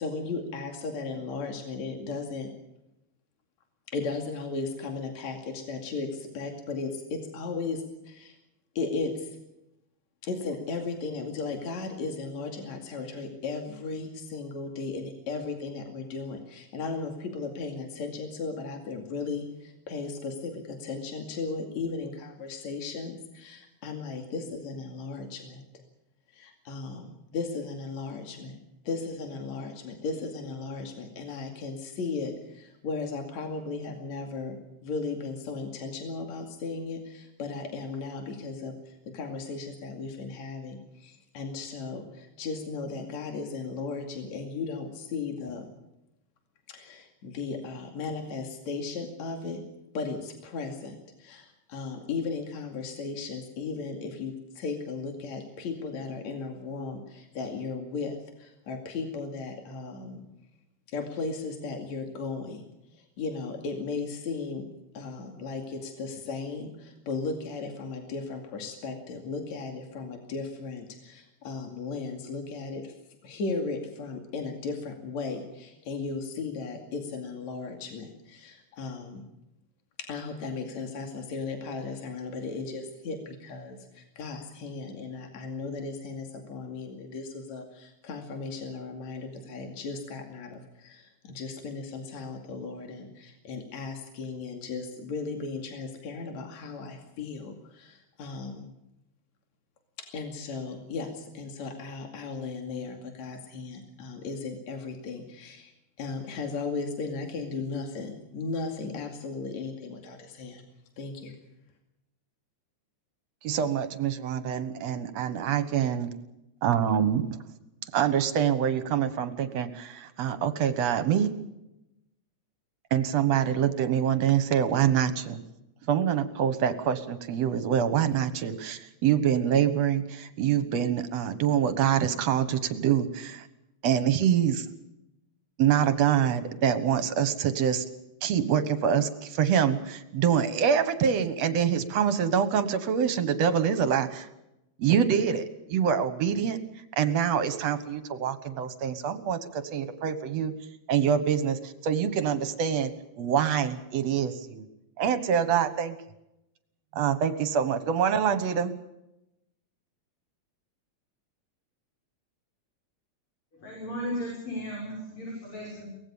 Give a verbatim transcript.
So when you ask for that enlargement, it doesn't it doesn't always come in a package that you expect, but it's it's always it, it's it's in everything that we do. Like, God is enlarging our territory every single day in everything that we're doing. And I don't know if people are paying attention to it, but I've been really paying specific attention to it, even in conversations. I'm like, this is an enlargement. Um, this is an enlargement. This is an enlargement. This is an enlargement. And I can see it, whereas I probably have never really been so intentional about seeing it, but I am now because of the conversations that we've been having. And so just know that God is enlarging, and you don't see the the uh, manifestation of it, but it's present. Um, even in conversations, even if you take a look at people that are in a room that you're with, or people that um, are places that you're going, you know, it may seem uh, like it's the same, but look at it from a different perspective. Look at it from a different um, lens. Look at it, hear it from in a different way, and you'll see that it's an enlargement. Um, I hope that makes sense. I sincerely apologize, Ariana, but it just hit because God's hand, and I, I know that His hand is upon me, and this was a confirmation and a reminder because I had just gotten out of just spending some time with the Lord and, and asking and just really being transparent about how I feel. Um, and so, yes, and so I'll, I'll land there, but God's hand um, is in everything. Um, has always been. I can't do nothing, nothing, absolutely anything without His hand. Thank you. Thank you so much, Miz Rhonda, and, and and I can um, understand where you're coming from. Thinking, uh, okay, God, me. And somebody looked at me one day and said, "Why not you?" So I'm going to pose that question to you as well. Why not you? You've been laboring. You've been uh, doing what God has called you to do, and He's not a God that wants us to just keep working for us, for Him, doing everything, and then His promises don't come to fruition. The devil is a lie. You did it. You were obedient, and now it's time for you to walk in those things. So I'm going to continue to pray for you and your business so you can understand why it is you. And tell God thank you. Uh, thank you so much. Good morning, Longita. Great morning, Just Kim. Beautiful lesson.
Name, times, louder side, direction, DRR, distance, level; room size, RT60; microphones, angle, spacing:
voice 1, 0.0-2.5 3.9-8.4 8.8-9.3 10.2-25.6 26.4-28.6 28.9-34.6 34.8-38.7 39.1-45.7 46.7-49.6 49.9-60.2 60.9-62.6 63.2-64.7 64.9-72.9 73.2-79.2 80.0-98.7 100.1-105.7 106.0-110.6 111.0-111.3, left 4 dB, 65° left, 4 dB, 3.7 m, -36 dB
voice 2, 113.4-116.1 116.6-117.4 117.9-121.3 122.9-125.4 125.9-133.5 133.8-134.7 135.6-137.8 138.2-144.3 144.8-146.6 147.0-150.5 150.9-154.6 155.0-156.0 157.0-158.7, right 8 dB, 65° right, 11 dB, 2.4 m, -25 dB
voice 3, 163.5-165.9, equal, 45° left, -3 dB, 7.4 m, -35 dB
23.5 x 19.0 x 7.1 m, 0.88 s
omnidirectional pair, 3.4 m